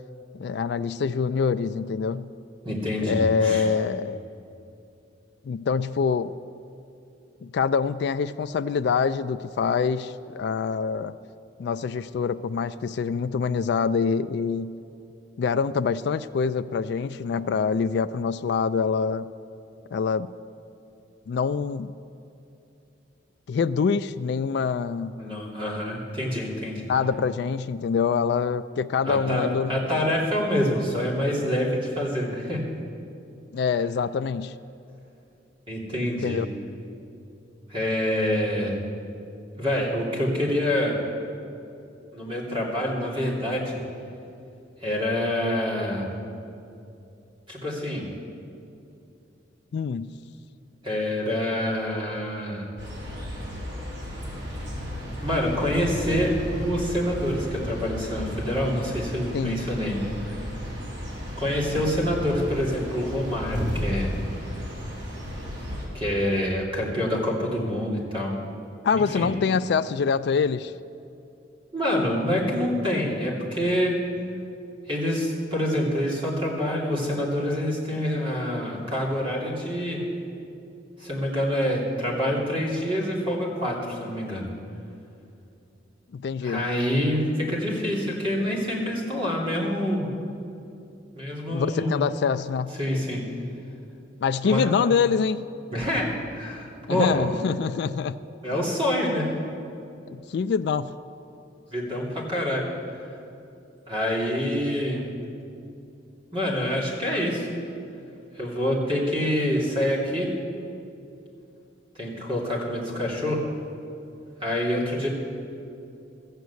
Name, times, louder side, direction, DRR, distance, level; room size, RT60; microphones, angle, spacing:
voice 1, 0.4-2.3 3.1-4.2 5.5-6.3 7.4-11.1 11.6-14.7 15.4-19.3 19.9-20.3 21.3-21.9 23.5-25.2 26.9-29.8 33.5-34.6 36.2-36.5 49.7-50.1 59.3-59.7 68.8-70.7 86.1-86.7 91.5-92.8 94.2-95.4 96.9-98.2 98.5-98.6 100.1-100.9, left 5 dB, 65° left, 11 dB, 0.3 m, -25 dB
voice 2, 2.6-3.7 25.1-26.9 29.0-32.6 35.7-36.4 37.7-38.8 39.5-41.0 42.1-43.8 44.8-46.1 47.5-48.1 50.8-52.7 55.2-60.0 61.4-64.1 65.9-68.3 69.0-69.3 71.7-73.9 74.9-80.0 81.0-84.4 86.4-90.1 91.2-92.0 92.8-93.3 94.4-94.7 95.7-97.2 98.4-99.3 101.7-102.7 103.9-105.1 106.3-107.5 108.3-110.3 112.0-113.4 114.4-115.1, left 1 dB, 30° right, -3 dB, 2.9 m, -26 dB
sound 1, 52.8-65.9, equal, 70° right, 3.6 m, -34 dB
14.0 x 7.8 x 8.2 m, 2.7 s
head